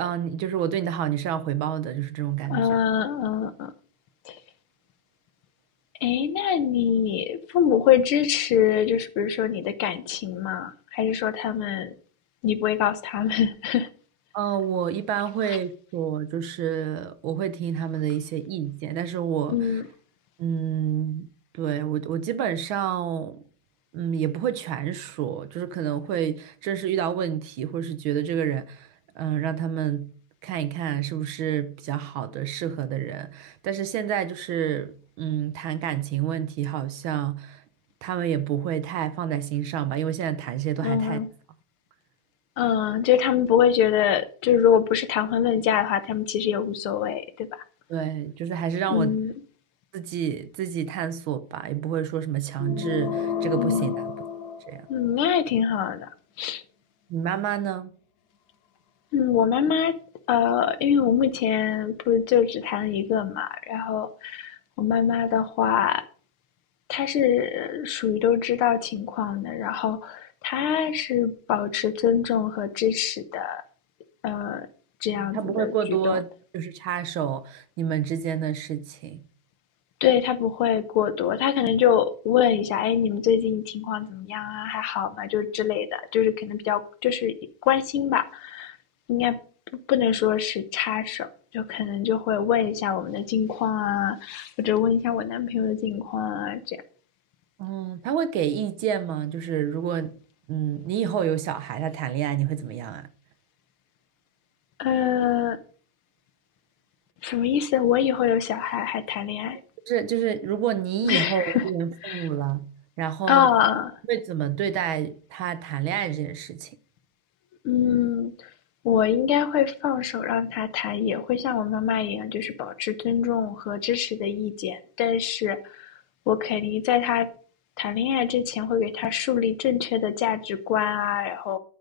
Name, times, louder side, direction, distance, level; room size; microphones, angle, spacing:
voice 1, 0.0-2.8 14.3-19.7 20.4-21.3 21.5-23.4 23.9-28.9 29.1-30.1 30.4-37.6 38.0-41.2 47.9-49.2 49.9-54.2 54.7-54.8 57.1-57.9 75.1-76.3 76.5-79.2 97.6-100.1 100.5-103.1 109.9-112.6 113.0-113.5 114.1-116.8, right 9 dB, 75° right, 1.6 m, -28 dB
voice 2, 2.5-3.7 4.3-4.4 6.0-11.9 12.4-13.9 19.5-19.9 40.8-41.3 42.6-47.6 48.9-49.3 53.6-53.9 54.9-56.1 56.4-56.6 59.1-60.0 60.3-66.0 66.9-73.6 74.2-74.7 75.0-76.2 80.0-87.3 87.6-88.8 89.1-89.4 89.7-96.8 104.8-105.6 107.2-109.6 111.0-111.7 112.0-112.3 113.3-113.9 117.7-118.5 118.9-125.9 126.3-127.3 127.8-131.6, left 9 dB, 80° left, 1.9 m, -24 dB
sound 1, 52.6-55.2, left 8 dB, 60° left, 1.3 m, -30 dB
13.5 x 6.7 x 5.2 m
omnidirectional pair, 2.3 m